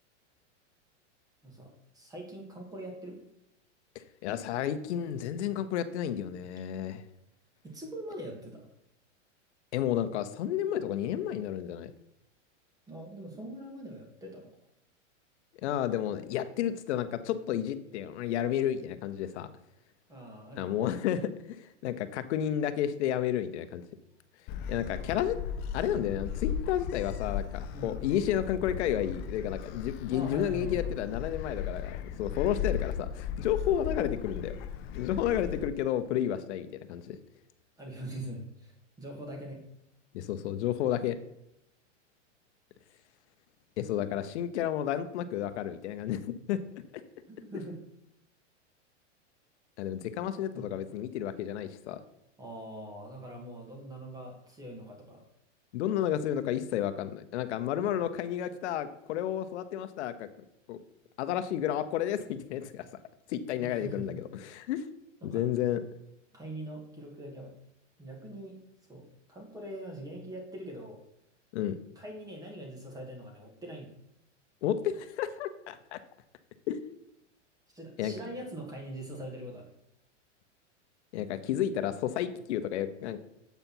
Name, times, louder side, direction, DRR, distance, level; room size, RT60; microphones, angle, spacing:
voice 1, 1.4-3.2 7.6-8.7 12.9-14.5 20.1-21.2 27.7-27.9 30.1-31.0 37.8-39.6 44.0-44.1 47.3-47.8 50.5-50.9 52.4-55.2 63.6-64.2 65.2-65.5 66.3-67.5 68.0-68.6 68.9-71.0 72.0-73.9 77.7-79.7, right 1 dB, 10° right, 1 dB, 2.0 m, -43 dB
voice 2, 3.9-7.0 9.7-11.9 15.6-19.5 20.5-23.8 24.7-25.4 25.7-34.6 34.9-37.2 40.1-41.2 43.8-46.6 46.9-47.0 49.8-52.0 55.7-60.3 60.7-60.8 61.2-62.8 63.3-64.9 65.2-65.8 71.5-71.8 74.6-76.0 76.7-76.8 78.0-78.1 81.1-83.2, left 10 dB, 65° left, 11 dB, 0.8 m, -31 dB
Gull seagull, 24.5-35.7, left 8 dB, 30° left, 0.5 m, -36 dB
8.1 x 5.2 x 4.4 m, 0.83 s
supercardioid pair, 140°, 37 cm